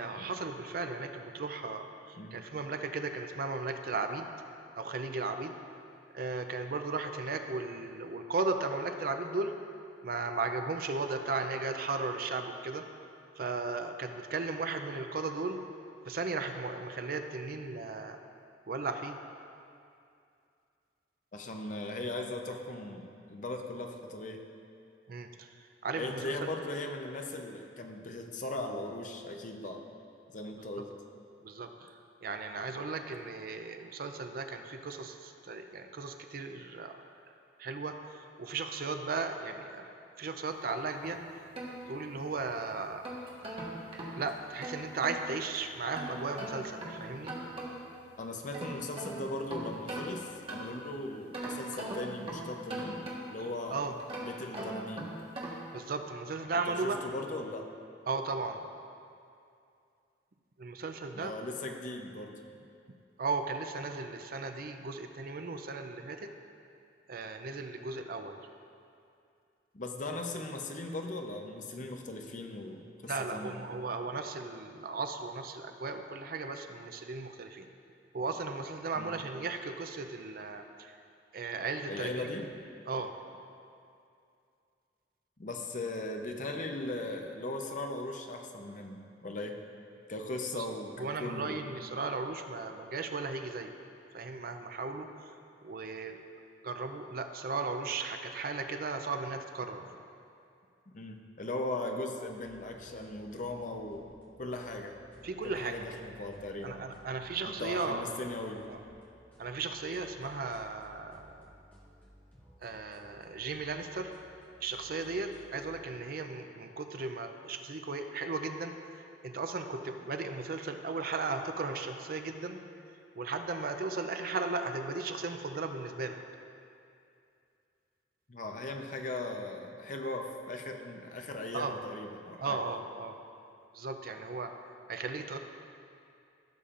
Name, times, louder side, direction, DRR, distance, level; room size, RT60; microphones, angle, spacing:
voice 1, 0.0-4.3 4.7-5.6 6.1-9.5 10.0-12.8 13.4-15.6 16.1-18.2 18.7-19.2 25.1-25.5 25.8-26.3 31.4-31.9 32.2-37.0 37.6-39.9 40.2-41.2 41.9-43.1 44.1-47.4 53.7-53.9 55.7-57.0 58.1-58.7 60.6-61.3 63.2-66.3 67.1-68.4 73.1-77.7 78.1-81.0 81.3-82.5 82.9-83.1 90.5-90.7 91.0-93.8 94.1-95.3 95.6-96.2 96.6-99.9 105.2-106.0 106.6-108.2 108.7-108.8 109.4-111.3 112.6-114.1 114.6-122.6 123.2-126.2 131.5-131.8 132.4-133.2 133.7-134.5 134.9-135.4, right 3 dB, 55° right, 7 dB, 0.5 m, -36 dB
voice 2, 21.3-24.5 26.0-29.8 30.3-30.9 48.2-53.8 54.2-55.1 56.7-57.7 61.1-62.4 69.7-73.6 78.9-79.1 81.9-82.5 85.4-89.6 90.1-91.6 100.9-104.0 104.4-105.0 105.4-106.8 107.6-108.7 128.3-132.6, left 2 dB, 45° left, 4 dB, 0.7 m, -38 dB
sound 1, 41.0-42.4 42.8-45.2 45.9-48.0 48.3-50.9 51.3-53.5 54.0-55.7, right 1 dB, 35° right, 1.4 m, -41 dB
sound 2, 102.3-115.9, equal, 10° left, 1.9 m, -59 dB
15.5 x 6.9 x 2.5 m, 2.5 s
head